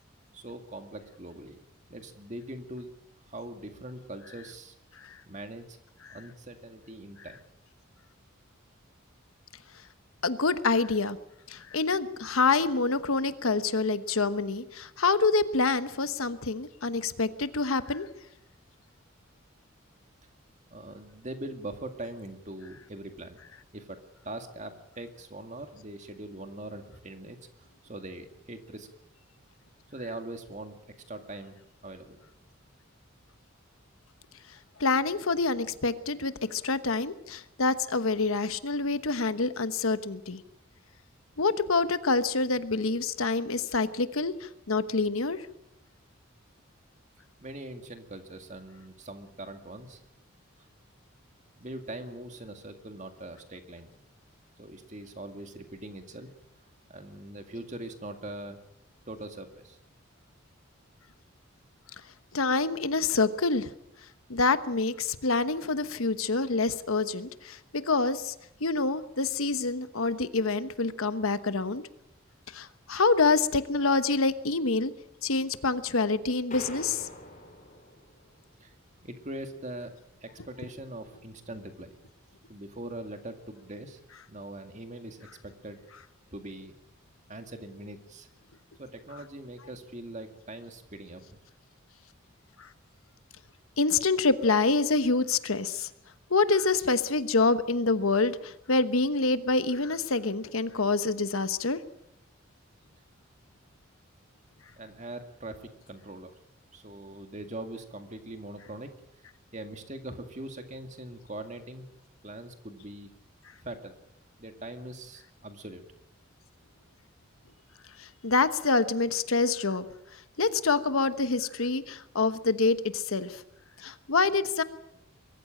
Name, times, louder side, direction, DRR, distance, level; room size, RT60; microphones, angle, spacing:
voice 1, 0.3-1.6 1.9-2.9 3.3-4.8 5.3-5.8 6.1-7.4 12.7-12.8 20.7-23.4 23.7-24.0 24.2-27.4 27.8-28.9 29.9-30.8 31.1-31.6 31.8-32.2 47.4-50.0 51.6-53.9 54.6-56.3 56.9-58.6 59.1-59.8 78.6-78.7 79.0-79.9 80.2-82.0 82.5-84.0 84.3-85.8 86.3-86.7 87.3-88.3 88.8-91.4 104.8-106.3 106.7-108.9 109.5-111.9 112.2-113.1 113.6-113.9 114.4-115.8, right 1 dB, 35° right, 6 dB, 2.1 m, -42 dB
voice 2, 10.2-11.2 11.5-18.1 34.8-40.4 41.4-45.4 62.3-63.7 64.3-68.3 68.6-71.8 72.5-74.9 75.2-77.1 92.6-92.7 93.8-95.9 96.3-101.8 118.0-119.9 120.1-123.4 123.8-124.6, left 3 dB, 80° left, 12 dB, 1.2 m, -26 dB
sound 1, 76.5-78.5, left 1 dB, 35° left, 5.2 m, -44 dB
22.5 x 14.5 x 8.8 m, 0.83 s
head